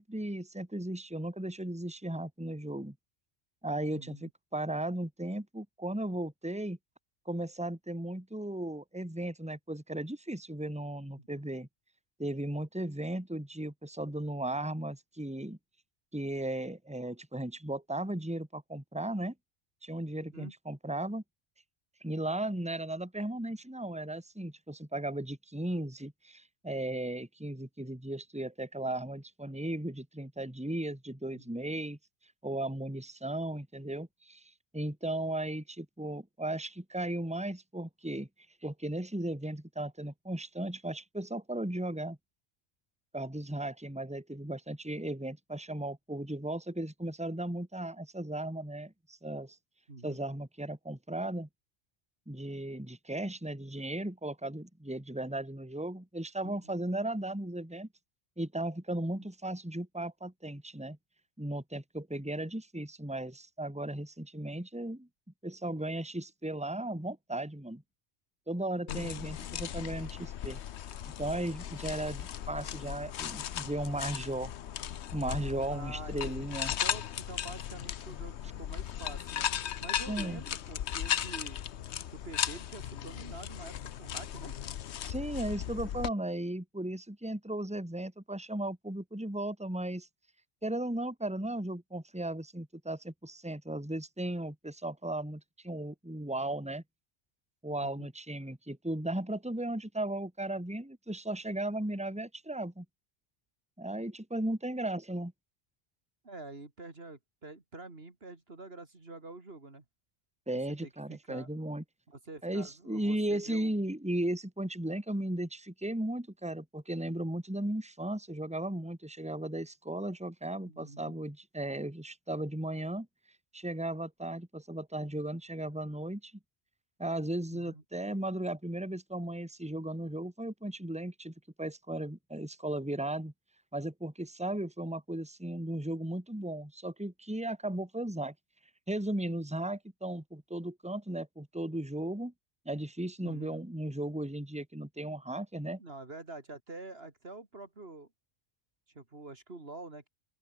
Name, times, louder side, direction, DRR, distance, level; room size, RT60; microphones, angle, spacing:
voice 1, 0.0-2.9 3.6-6.8 7.3-11.7 12.2-15.6 16.1-19.3 19.8-21.2 22.0-32.0 32.4-38.3 38.6-42.2 43.1-49.6 50.0-51.5 52.3-57.9 58.4-61.0 61.4-65.1 65.4-67.8 68.5-70.6 71.0-74.5 75.1-76.7 80.1-80.4 85.0-90.1 90.6-96.8 97.6-102.9 103.8-105.3 110.5-111.8 112.4-123.1 123.5-126.3 127.0-133.3 133.7-138.3 138.9-142.3 142.7-145.8, right 1 dB, 5° right, 2.4 m, -36 dB
voice 2, 3.9-4.3 11.2-11.3 20.3-20.5 31.3-31.4 49.9-50.2 56.4-56.7 68.9-69.0 75.7-76.3 76.8-79.5 79.8-81.6 82.1-84.5 106.2-109.8 110.8-111.6 112.1-113.8 120.7-121.0 127.5-127.8 143.2-143.6 145.8-148.1 148.9-150.1, right 2 dB, 60° right, 3.1 m, -47 dB
sound 1, 68.9-86.1, left 10 dB, 75° left, 1.0 m, -37 dB
open air
omnidirectional pair, 1.1 m